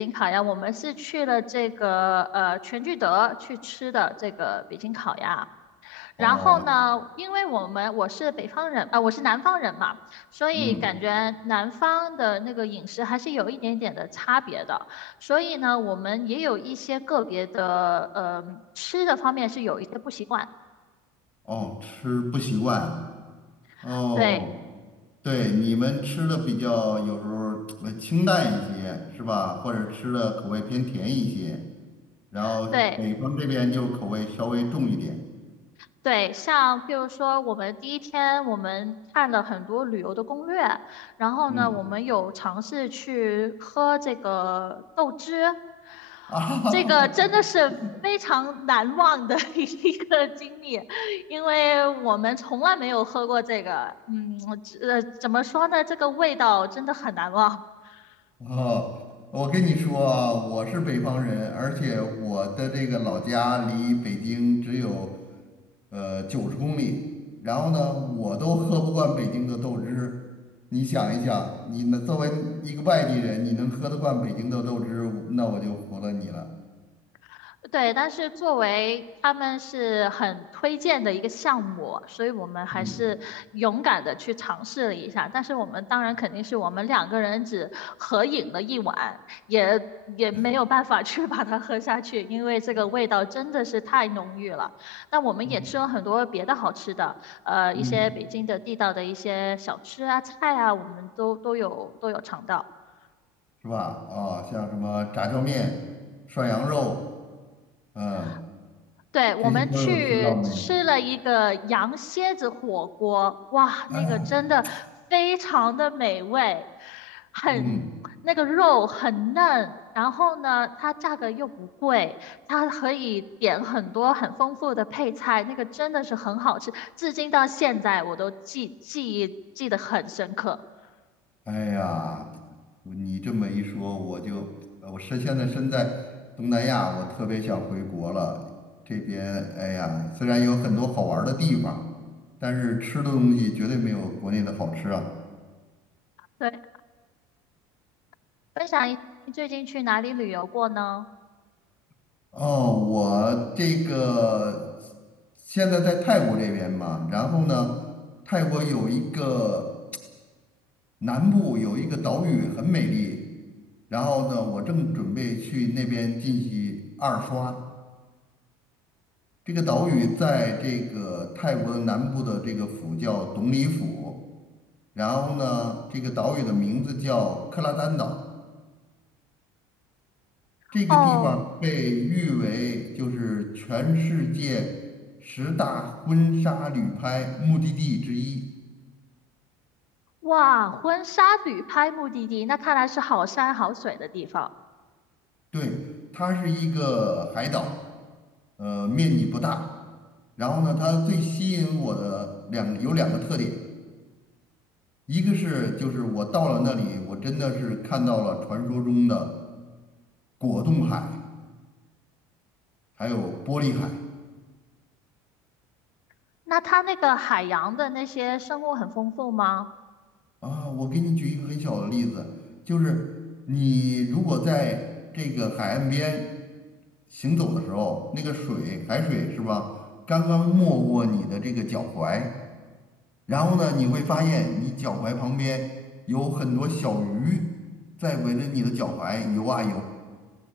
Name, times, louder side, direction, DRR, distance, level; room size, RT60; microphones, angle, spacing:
voice 1, 0.0-5.4 5.8-20.5 23.9-24.4 32.4-33.0 36.0-45.5 45.9-46.4 46.7-47.7 48.0-57.6 77.3-102.6 108.2-108.4 109.1-117.9 118.2-130.6 146.4-146.5 148.6-149.0 149.4-151.1 180.9-181.3 190.2-194.5 216.5-219.7, left 19 dB, 75° left, 13 dB, 0.6 m, -25 dB
voice 2, 6.2-6.6 10.5-10.9 21.5-23.1 23.8-24.5 25.2-31.6 32.3-35.2 41.5-41.7 46.3-47.2 47.7-47.9 58.4-58.9 59.3-65.2 65.9-67.1 67.4-70.2 70.7-76.5 82.7-83.0 95.5-95.6 97.8-98.1 103.6-105.8 106.3-107.0 108.0-108.4 109.4-110.7 113.9-114.3 117.5-117.9 131.5-132.4 132.9-134.5 134.8-136.0 136.4-138.5 138.9-141.9 142.4-145.1 152.3-154.7 155.5-157.8 158.3-159.7 161.0-163.2 163.9-167.7 169.5-174.2 175.0-178.2 180.7-184.7 185.2-188.5 195.5-195.8 196.1-197.8 198.6-199.7 200.4-203.6 205.1-209.4 210.4-211.2 213.0-214.0 220.4-222.3 222.7-223.1 223.5-224.9 225.1-226.3 227.1-229.7 230.1-232.4 233.3-235.7 236.1-237.5 238.0-239.8, left 3 dB, 15° left, 7 dB, 1.9 m, -25 dB
21.5 x 16.5 x 8.7 m, 1.4 s
cardioid pair, 150°, 10 cm